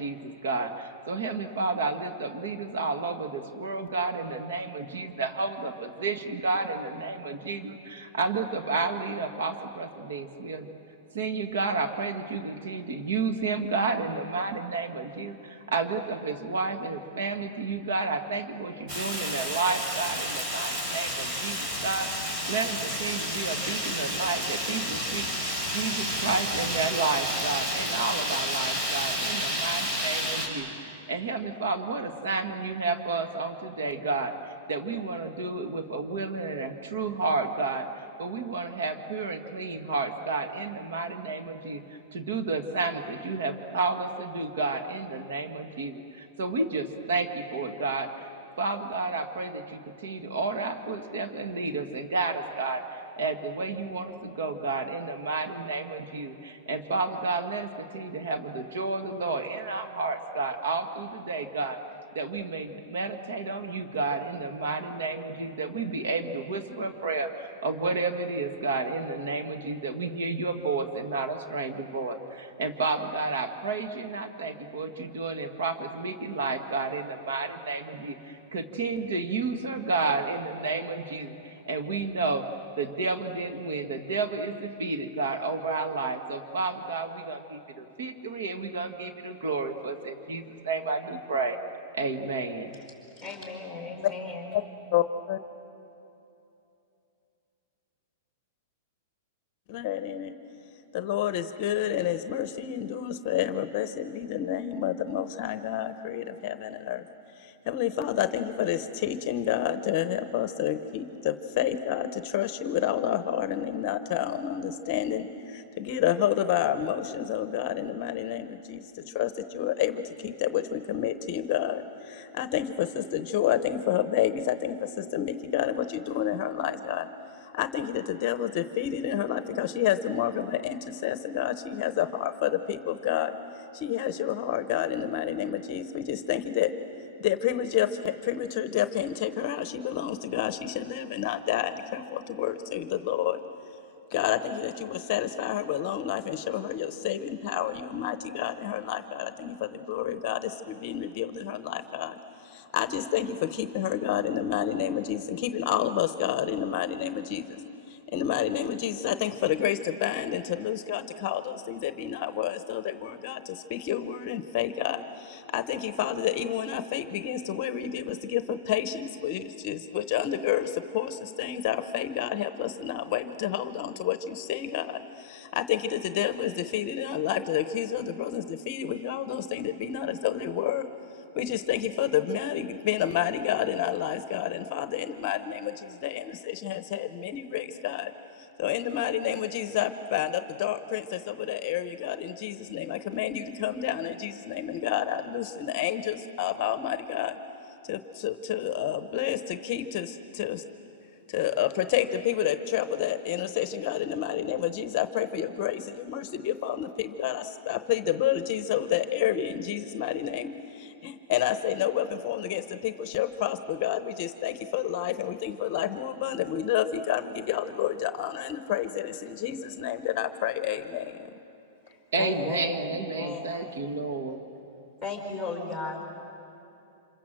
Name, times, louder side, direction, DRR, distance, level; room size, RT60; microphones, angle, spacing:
voice 1, 0.0-10.7 11.1-48.3 48.6-61.8 62.2-82.5 82.8-91.6 91.9-92.7 222.1-224.4, right 3 dB, 80° right, 7 dB, 1.8 m, -31 dB
Fire, 18.9-30.5, equal, 25° right, 4.8 m, -30 dB
voice 2, 93.2-94.6 221.9-223.8 225.0-226.1, left 3 dB, 10° right, 0 dB, 4.7 m, -36 dB
voice 3, 94.9-95.4 99.7-100.3 100.9-107.1 107.4-127.1 127.4-136.7 137.2-143.4 144.1-152.2 152.4-157.6 157.9-180.9 181.3-188.1 188.4-197.4 197.8-200.6 201.3-221.3, left 11 dB, 35° left, 11 dB, 0.8 m, -29 dB
28.0 x 27.0 x 7.6 m, 2.8 s
supercardioid pair, 175°, 0 cm